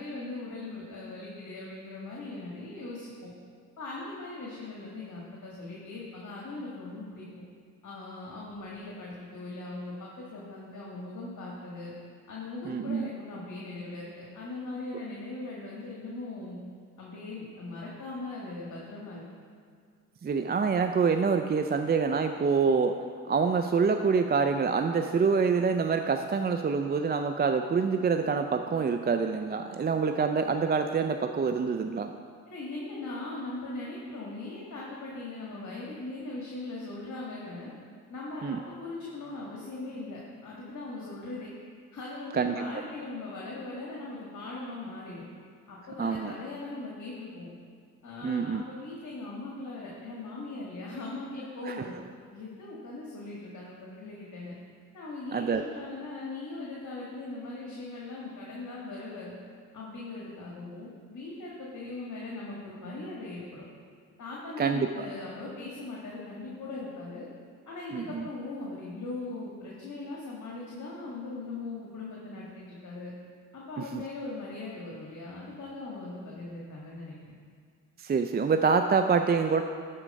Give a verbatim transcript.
வந்து உடல் அ வலிக்குது அப்படிங்கிற மாரி நெறைய யோசிப்போம். இப்ப அந்த மாரி விஷயங்கள் வந்து எங்க அப்பத்தா சொல்லிட்டே இருப்பாங்க. அதுவும் எனக்கு ரொம்ப பிடிக்கும். ஆ அவங்க மடியில படுத்துக்கிட்டோ, இல்ல அவங்க பக்கத்துல உட்காந்துட்டு அவங்க முகம் காட்டுறது, அந்த முகம் கூட ம்ஹ்ம். எனக்கு இன்னும் அப்படியே நினைவுல இருக்கு. அந்த மாதிரியான நினைவுகள் வந்து இன்னமும் அப்படியே மறக்காம அது பத்திரமா இருக்கு. சரி. ஆனா எனக்கு ஒரு என்ன ஒரு கே சந்தேகம்னா, இப்போ அவங்க சொல்லக்கூடிய காரியங்கள், அந்த சிறு வயதில இந்த மாரி கஷ்டங்கள சொல்லும்போது, நமக்கு அத புரிஞ்சுக்கிறதுக்கான பக்குவம் இருக்காது இல்லைங்களா? இல்ல உங்களுக்கு அந்த அந்த காலத்திலேயே அந்த பக்குவம் இருந்ததுங்களா? இல்ல என்னன்னா, நம்ம நெனைக்கிறோம், ஏன் தாத்தா, பாட்டி நம்ம வயதுக்கு மீறின விஷயங்கள சொல்றாங்கன்னு, நம்ம அத ம். அப்ப புரிஞ்சுக்கணும்னு அவசியமே இல்ல. அதுக்கு தான் அவங்க சொல்றதே. அது வந்து கண்டிப்பா. வாழ்க்கையில நம்ம வளர, வளர நமக்கு பாடமா மாறிடும். அப்ப வர ஆமா. கதையா தான் நம்ம கேட்டுருப்போம். ஆ ம், ம். அப்ப வீட்ல எங்க அம்மாக்கெல்லாம் வேற ஏன்னா மாமியார் இல்லையா? அம்மாக்கெல்லாம் கோவம் வரும். எத உட்காந்து சொல்லிட்டு இருக்காங்க இந்த பிள்ளைகிட்டன்னு. அவங்க ஏன் அதான். சொல்றாங்கன்னா, நீயும் எதிர்காலத்துல இந்த மாரி விஷயங்கள்லாம் கடந்து தான் வருவ. அப்படிங்கிறதுக்காகவும், வீட்ல இருக்க பெரியவங்க மேல நமக்கு ஒரு மரியாதை ஏற்படும். தாத்தா நம்மளுக்கு கண்டிப்பா. அவ்வளவா பேச மாட்டாரு. கண்டிப்போட இருப்பாரு. ஆனா ம், ம். இதுக்கப்புறம், ஓ! அவர் இவ்ளோ பிரச்சனையெல்லாம் சமாளிச்சு தான் வந்து இன்னமும் குடும்பத்த நடத்திட்டு இருக்காரு. அப்ப அவர் மேல ஒரு மரியாதை வரும் இல்லையா? அதுக்காக அவங்க வந்து பகிர்ந்துக்கிட்டாங்கன்னு நெனைக்கிறேன். சரி, சரி. உங்க தாத்தா, பாட்டியும் கூட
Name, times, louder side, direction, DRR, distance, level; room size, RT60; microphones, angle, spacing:
voice 1, 0.0-3.3 3.8-7.2 7.8-11.9 12.3-16.6 17.0-19.2 32.5-37.7 38.1-41.5 41.9-45.2 45.7-47.5 48.0-51.9 52.3-54.5 54.9-59.3 59.7-63.6 64.2-67.3 67.7-73.1 73.5-77.1, left 2 dB, 50° left, -4 dB, 1.8 m, -40 dB
voice 2, 12.6-13.1 20.2-22.9 23.3-32.1 38.4-38.6 42.3-42.5 46.0-46.4 48.2-48.6 51.7-51.8 55.3-55.6 64.6-65.1 67.9-68.3 73.8-74.0 78.0-79.6, right 5 dB, 25° right, 7 dB, 0.4 m, -26 dB
11.5 x 4.4 x 5.3 m, 2.1 s
supercardioid pair, 50°, 38 cm